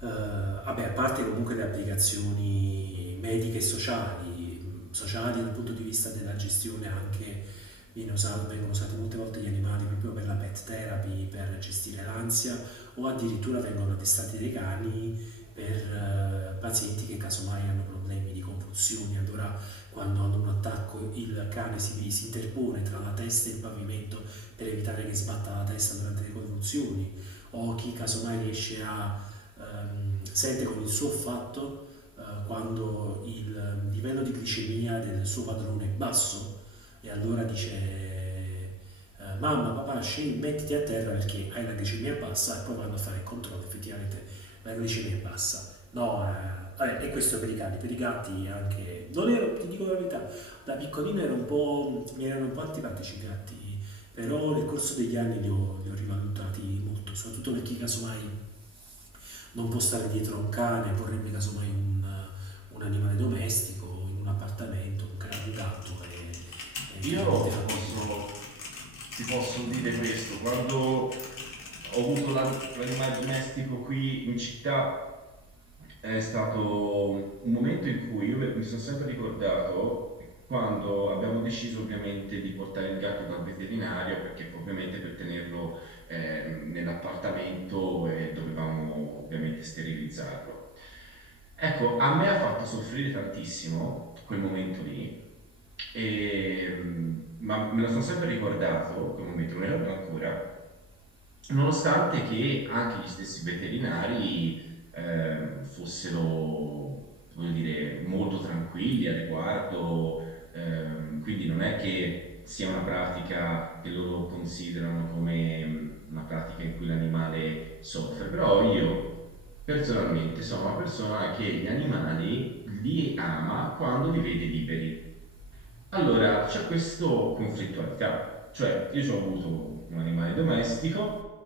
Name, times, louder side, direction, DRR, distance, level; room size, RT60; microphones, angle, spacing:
voice 1, 0.0-15.1 15.6-29.1 29.6-31.7 32.2-36.5 37.0-38.7 39.2-45.6 45.9-53.8 54.2-58.3 59.2-68.0, right 2 dB, 15° right, -4 dB, 2.3 m, -31 dB
sound 1, 65.1-73.4, left 3 dB, 75° left, 1.9 m, -41 dB
voice 2, 67.0-68.3 69.2-71.4 71.8-75.1 75.8-80.0 80.5-91.3 91.6-94.0 94.2-95.2 95.9-100.4 101.5-104.5 104.9-107.0 107.3-112.2 112.4-119.0 119.7-124.9 125.9-128.3 128.5-131.2, right 2 dB, 35° right, -6 dB, 1.8 m, -30 dB
14.5 x 5.3 x 2.8 m, 1.1 s
cardioid pair, 105°, 33 cm